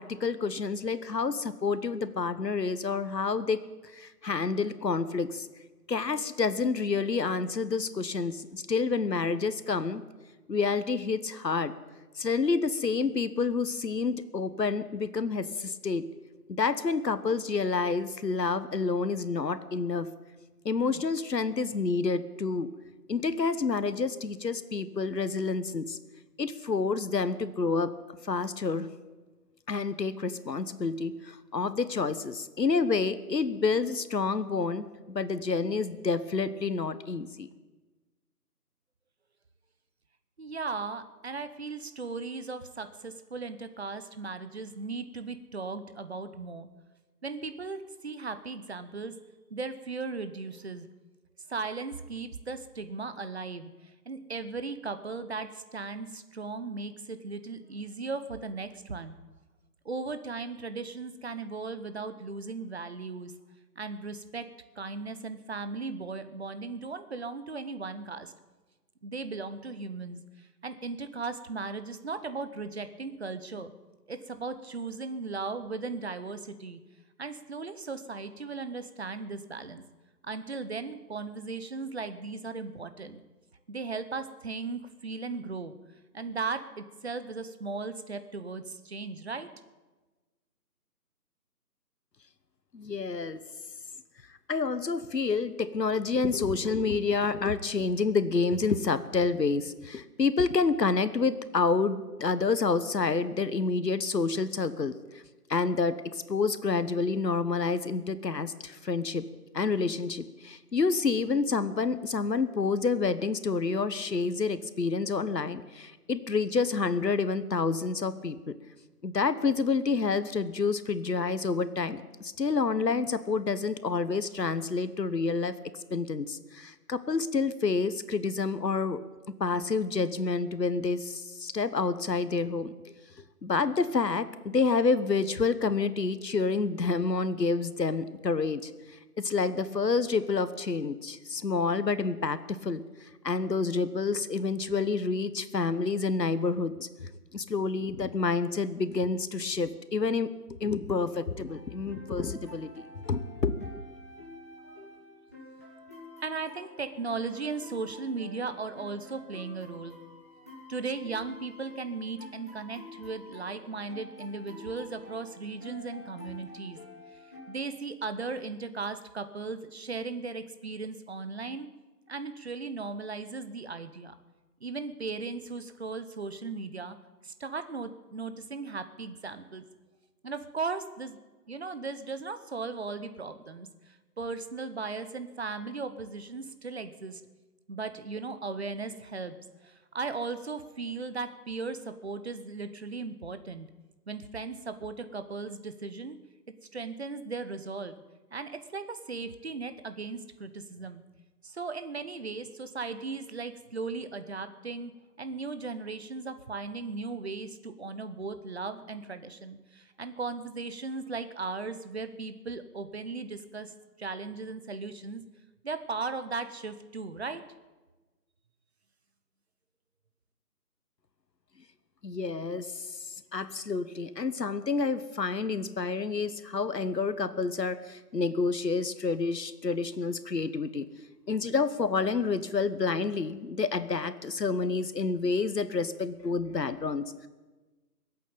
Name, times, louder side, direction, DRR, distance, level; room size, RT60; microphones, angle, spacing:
voice 1, 0.0-3.6 3.9-5.5 5.9-10.0 10.5-11.7 12.2-16.1 16.5-20.1 20.6-22.7 23.1-26.0 26.4-27.9 28.2-28.9 29.7-37.5 92.7-93.4 94.5-104.9 105.5-109.3 109.5-118.3 119.0-125.5 125.9-129.0 129.3-132.7 133.4-142.8 143.2-150.3 150.6-152.7 153.1-153.6 222.0-223.0 223.3-230.9 231.3-237.3, left 4 dB, 80° left, 13 dB, 1.3 m, -28 dB
voice 2, 40.4-46.7 47.2-49.1 49.5-50.9 51.5-53.7 54.1-59.2 59.8-63.3 63.8-64.5 64.8-68.3 69.0-73.7 74.1-76.8 77.2-79.8 80.2-83.2 83.7-85.7 86.1-89.5 154.7-154.8 156.2-160.0 160.7-166.8 167.1-167.2 167.5-171.7 172.1-174.1 174.6-177.0 177.2-179.6 180.2-181.2 181.5-187.2 187.7-189.4 189.6-193.7 194.1-196.2 196.7-197.9 198.3-201.0 201.4-204.9 205.2-213.7 214.0-215.2 215.6-217.4, right 4 dB, 40° right, 11 dB, 0.9 m, -37 dB
sound 1, 151.5-167.7, left 2 dB, 10° left, 1.0 m, -49 dB
19.0 x 8.4 x 8.9 m, 1.2 s
figure-of-eight pair, 165°, 48 cm